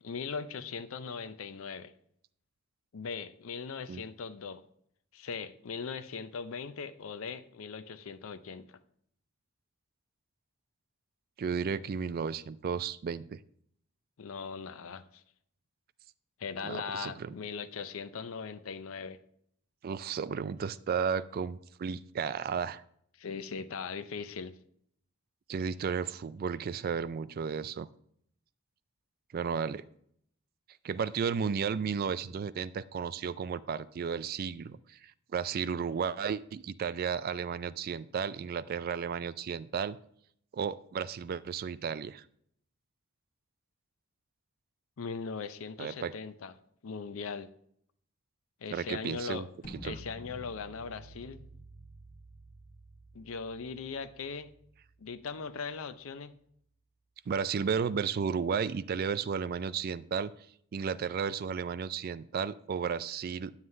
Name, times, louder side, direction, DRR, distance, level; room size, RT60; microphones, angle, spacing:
voice 1, 0.0-1.9 2.9-4.6 5.1-8.7 14.2-15.2 16.4-19.2 23.2-24.5 45.0-46.5 46.8-47.5 48.6-49.5 49.8-51.4 53.1-54.5 55.0-56.4, left 5 dB, 75° left, 12 dB, 0.5 m, -39 dB
voice 2, 11.4-13.4 16.6-17.3 19.8-22.8 25.5-27.9 29.3-29.8 30.8-40.0 40.5-42.2 45.8-46.1 48.7-49.5 49.8-50.0 57.3-60.3 60.7-63.5, right 6 dB, 45° right, 16 dB, 0.3 m, -33 dB
sound 1, 49.6-55.6, equal, 45° left, 1.7 m, -51 dB
9.4 x 7.3 x 3.2 m, 0.68 s
head